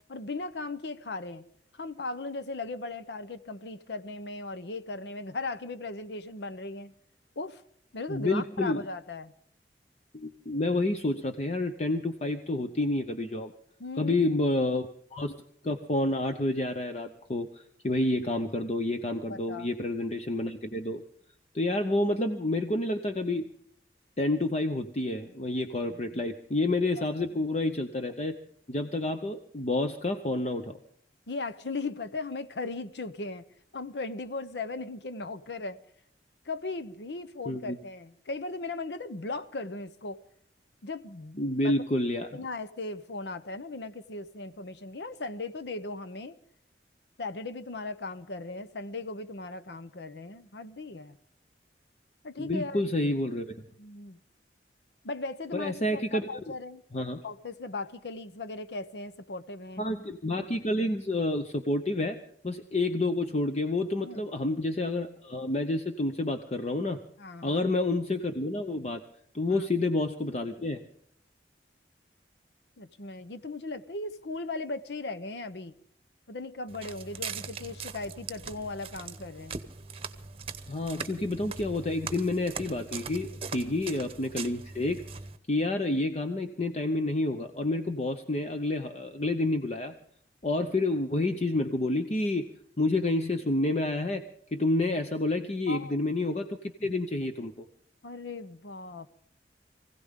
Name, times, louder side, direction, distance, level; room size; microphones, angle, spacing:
voice 1, 0.1-1.4 1.7-6.9 7.4-7.6 7.9-9.3 13.8-14.4 19.3-19.7 25.9-26.3 27.3-27.5 31.3-33.4 33.7-35.8 36.5-40.2 40.8-41.7 42.3-46.4 47.2-51.2 52.2-52.9 53.8-54.2 55.0-56.8 57.2-59.8 64.0-64.2 67.2-67.7 69.5-69.7 72.8-75.7 76.3-79.6 83.6-83.7 95.7-95.9 98.0-99.1, left 3 dB, 70° left, 0.8 m, -38 dB
voice 2, 8.1-8.8 10.1-13.5 14.0-15.3 15.6-21.0 21.5-23.5 24.2-28.4 28.7-30.8 37.5-37.8 41.4-42.3 52.4-53.5 55.5-56.2 56.9-57.2 59.8-62.2 62.4-67.0 67.4-69.0 69.3-70.8 80.7-85.0 85.5-89.9 90.4-92.5 92.8-94.2 94.5-97.7, left 2 dB, 40° left, 0.8 m, -29 dB
Walk footsteps, 76.7-85.4, right 5 dB, 35° right, 0.9 m, -41 dB
24.0 x 16.5 x 3.7 m
head